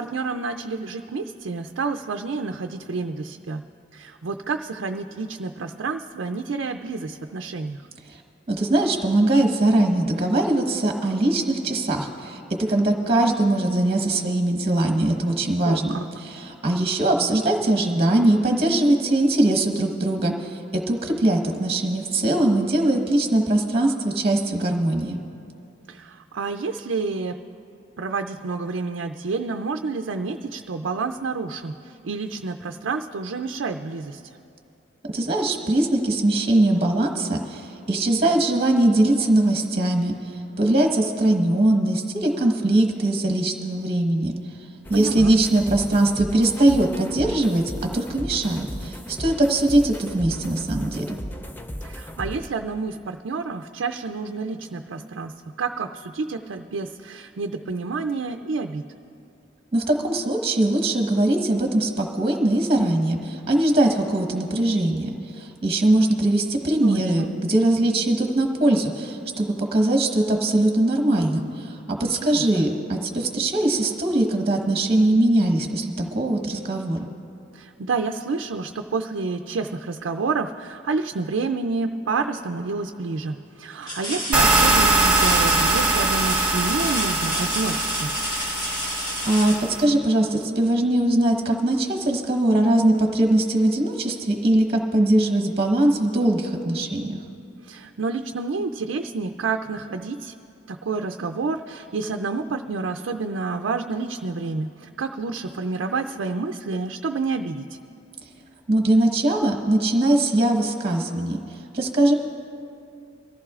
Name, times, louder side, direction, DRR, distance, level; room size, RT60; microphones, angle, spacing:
voice 1, 0.0-3.6 3.9-7.8 15.7-16.1 25.9-27.4 28.0-34.2 44.9-45.4 51.8-55.3 55.6-58.8 66.8-67.3 72.0-72.6 77.5-88.1 97.6-100.3 100.7-107.8, right 4 dB, 80° right, 5 dB, 0.5 m, -29 dB
voice 2, 8.5-12.4 12.7-25.2 35.1-40.1 40.6-44.3 44.9-47.6 47.9-51.2 59.7-77.1 88.8-88.9 89.2-97.2 108.7-112.1, right 1 dB, 30° right, 2 dB, 1.1 m, -21 dB
sound 1, 44.8-52.5, equal, 10° left, 0.5 m, -36 dB
sound 2, 82.1-82.5 83.1-83.2 83.8-90.5 92.3-92.4 92.9-93.9 95.2-95.3, equal, 45° left, 2.2 m, -30 dB
sound 3, 84.3-89.8, right 3 dB, 10° right, 2.4 m, -22 dB
24.0 x 14.5 x 2.4 m, 2.6 s
head